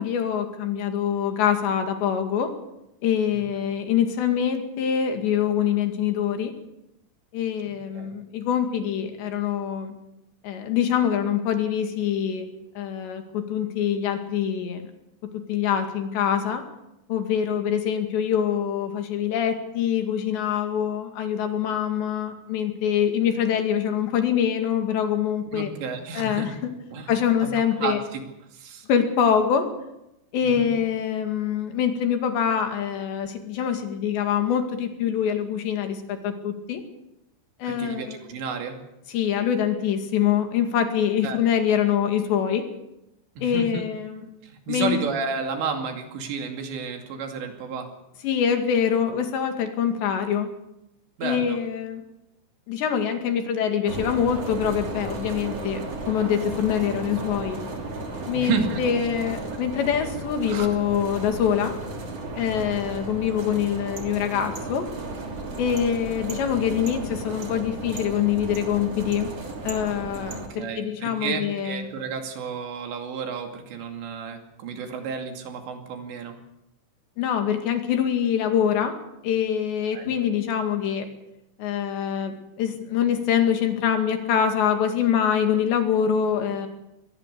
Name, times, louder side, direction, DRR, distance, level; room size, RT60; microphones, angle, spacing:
voice 1, 0.0-2.5 3.0-6.5 7.3-9.9 10.4-12.5 12.8-14.8 15.5-16.6 17.1-25.7 26.2-26.7 27.1-28.0 28.9-29.7 30.3-36.8 37.6-38.2 39.1-42.6 43.4-44.2 44.7-45.0 48.2-50.5 51.2-52.0 52.7-55.8 56.1-57.6 58.3-61.8 62.4-64.9 65.6-69.3 69.6-71.9 77.2-79.0 79.2-81.1 81.6-86.7, left 8 dB, 80° left, 5 dB, 4.4 m, -24 dB
voice 2, 25.5-26.6 26.9-27.1 27.4-27.5 27.8-28.2 28.5-28.9 30.4-30.7 37.7-38.8 41.2-41.4 43.4-43.8 44.4-47.9 51.2-51.6 58.3-59.1 59.5-59.6 60.5-60.7 62.6-62.7 70.3-76.3 79.9-80.1, right 5 dB, 85° right, 4 dB, 4.8 m, -31 dB
Electric Windmill, 53.9-70.5, right 2 dB, 40° right, 3.5 m, -34 dB
22.0 x 19.0 x 6.8 m, 0.89 s
omnidirectional pair, 4.9 m